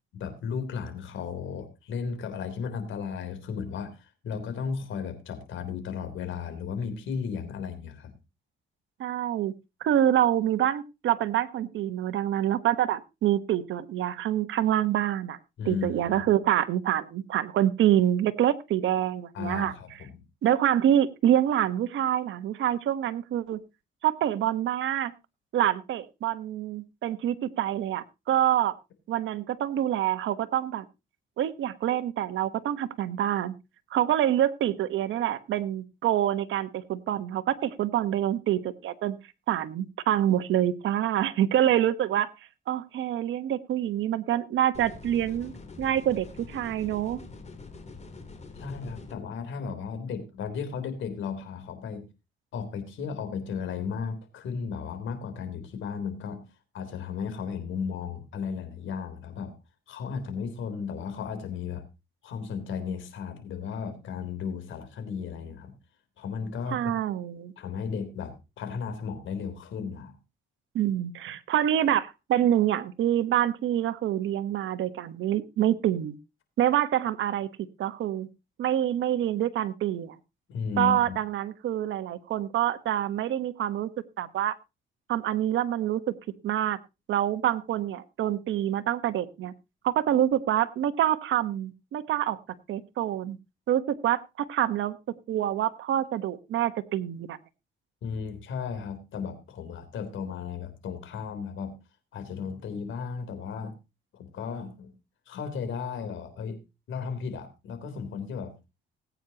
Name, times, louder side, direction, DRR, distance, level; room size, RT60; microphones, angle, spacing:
voice 1, 0.1-8.2 15.6-16.3 19.3-20.2 48.6-52.1 52.5-56.5 56.7-59.5 59.9-61.8 62.2-65.7 66.2-66.9 67.6-70.2 80.5-81.2 98.0-101.8 102.1-103.8 104.1-105.0 105.3-106.6 106.9-108.5, left 6 dB, 75° left, 7 dB, 3.6 m, -35 dB
voice 2, 9.0-9.5 9.8-15.4 15.6-19.7 20.4-23.6 24.0-25.1 25.5-28.8 29.1-30.8 31.4-33.5 33.9-39.2 39.5-42.3 42.7-45.5 45.8-47.2 66.7-67.5 70.7-76.2 76.6-77.5 77.8-78.3 78.6-80.2 80.8-83.9 84.2-84.5 85.1-86.1 86.4-86.8 87.1-89.5 89.8-92.4 92.7-93.4 93.7-95.0 95.3-97.4, right 11 dB, 75° right, 12 dB, 1.2 m, -26 dB
sound 1, 44.7-49.1, left 3 dB, 35° left, 3.4 m, -44 dB
19.5 x 9.2 x 2.9 m, 0.26 s
cardioid pair, 90°, 20 cm